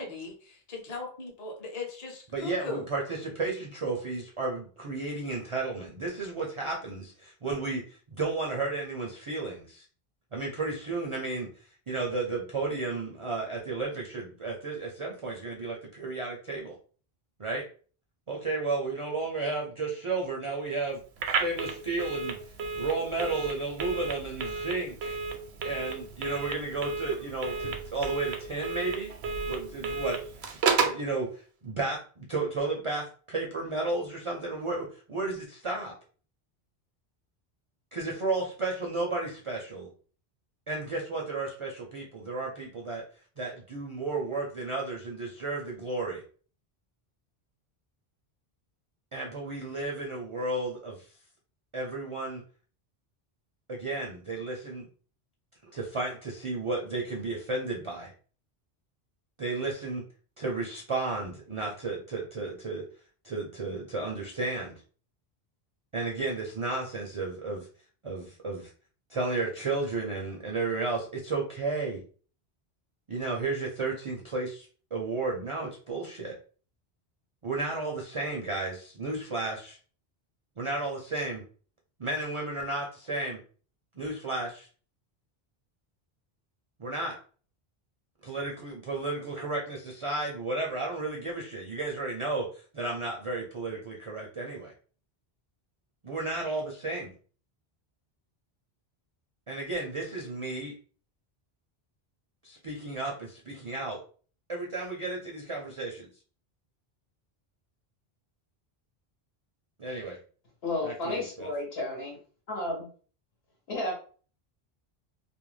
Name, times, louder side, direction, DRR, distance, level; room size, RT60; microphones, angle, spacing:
voice 1, 0.0-2.8, left 3 dB, 45° left, 1 dB, 0.7 m, -38 dB
voice 2, 2.3-9.8 10.3-11.5 11.9-16.8 17.4-17.6 18.3-21.0 21.3-22.3 22.8-25.2 25.6-29.1 29.4-30.2 30.5-35.9 37.9-39.9 40.7-43.0 43.4-46.2 49.1-51.0 51.7-52.4 53.7-54.9 55.7-58.1 59.4-60.0 60.4-62.8 63.2-64.8 65.9-67.7 68.0-68.7 69.1-72.0 73.1-76.3 77.4-79.8 80.6-81.4 82.0-83.4 84.0-84.7 86.8-87.1 88.2-94.7 96.0-97.1 99.5-100.7 102.4-104.0 104.5-106.1 109.8-110.2 110.8-111.5, right 3 dB, 45° right, -1 dB, 0.4 m, -33 dB
Telephone, 21.2-31.0, right 4 dB, 80° right, 0.8 m, -32 dB
voice 3, 110.6-112.2 112.5-112.9 113.7-113.9, left 2 dB, 75° left, -2 dB, 1.0 m, -32 dB
2.5 x 2.1 x 3.1 m, 0.41 s
omnidirectional pair, 1.0 m